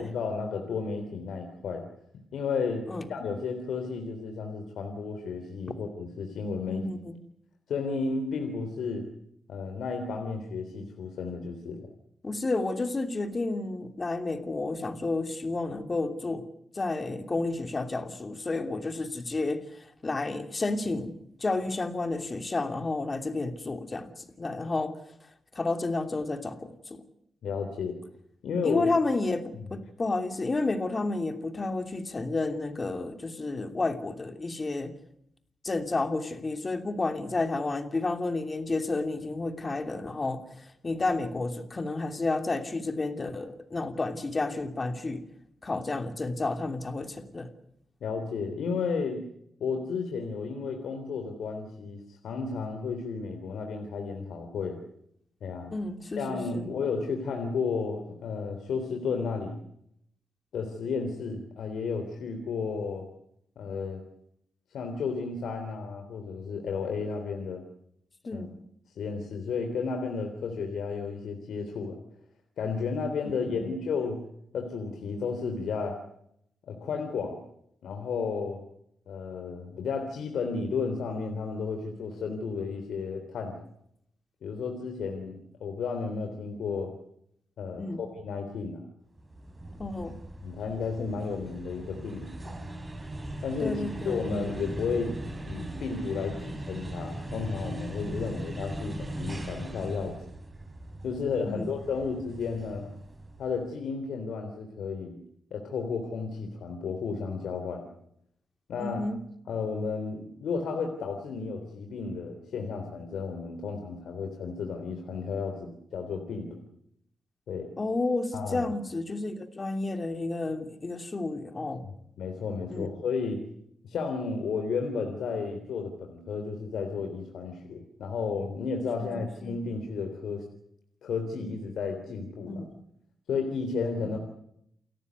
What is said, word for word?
提到那个多媒体那一块，因为像有些科系就是像是传播学系或者是新闻媒体，嗯、所以您并不是呃那一方面学系出身的，就是了。不是，我就是决定来美国，想说希望能够做在公立学校教书，所以我就是直接来申请教育相关的学校，然后来这边做这样子，然后考到证照之后再找工作。了解，因为因为他们也不不好意思，因为美国他们也不太会去承认那个就是外国的一些证照或学历，所以不管你在台湾，比方说你连接车你已经会开了，然后你在美国可能还是要再去这边的那种短期驾训班去考这样的证照，他们才会承认。了解，因为我之前有因为工作的关系，常常会去美国那边开研讨会。对呀、啊，嗯，是是是。像我有去看过呃休斯顿那里的实验室啊、呃，也有去过呃像旧金山啊，或者是 L A 那边的是、呃、实验室，所以跟那边的科学家有一些接触了，感觉那边的研究的主题都是比较呃宽广，然后呃比较基本理论上面，他们都会去做深度的一些探讨。比如说之前我不知道你有没有听过呃 COVID 十九 啊，哦，它应该是蛮有名的一个病，但是其实我们也不会以病毒来指称它，通常我们会认为它是一种遗传效药子，就是很多生物之间呢，它的基因片段是可以呃透过空气传播互相交换。那呃我们如果它会导致你有疾病的现象产生，我们通常才会称这种遗传效药子叫做病毒。对。哦，是这样子，啊、就是一个专业的一个一个术语哦。没错没错，嗯、所以像我原本在做的本科就是在做遗传学，然后你也知道现在基因定序的科科技一直在进步嘛，嗯、所以以前可能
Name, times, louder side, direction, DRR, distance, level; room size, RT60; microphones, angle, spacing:
voice 1, 0.0-1.9 2.3-2.8 3.1-6.8 7.7-9.0 9.5-11.8 27.4-28.0 28.4-28.8 29.5-29.7 48.0-49.2 49.6-54.8 55.4-55.7 56.2-59.6 60.5-63.1 63.6-64.0 64.7-67.6 68.3-68.5 69.0-72.0 72.6-74.2 74.5-76.0 76.6-77.4 77.8-78.6 79.1-83.6 84.4-86.9 87.6-88.8 90.4-92.6 93.4-95.2 95.5-100.2 101.0-102.9 103.4-105.2 105.5-107.9 108.7-109.0 109.5-116.7 117.5-117.7 118.3-118.7 122.2-123.4 123.8-130.4 131.0-132.7 133.3-134.2, left 5 dB, 85° left, 4 dB, 3.6 m, -33 dB
voice 2, 6.7-7.2 12.2-16.5 16.7-21.1 21.4-24.1 24.4-25.0 25.5-27.0 28.6-34.9 35.6-40.4 40.8-45.2 45.6-47.5 55.7-56.7 68.3-68.5 73.6-73.7 87.7-88.0 89.8-90.1 93.6-94.5 101.5-101.7 108.8-109.2 117.8-121.8 122.7-122.9 129.1-129.6 132.5-132.7 134.1-134.2, left 3 dB, 30° left, 7 dB, 2.9 m, -31 dB
sound 1, 89.2-103.7, right 1 dB, 20° right, 3.3 m, -39 dB
29.5 x 14.0 x 9.5 m, 0.74 s
cardioid pair, 115°, 0 cm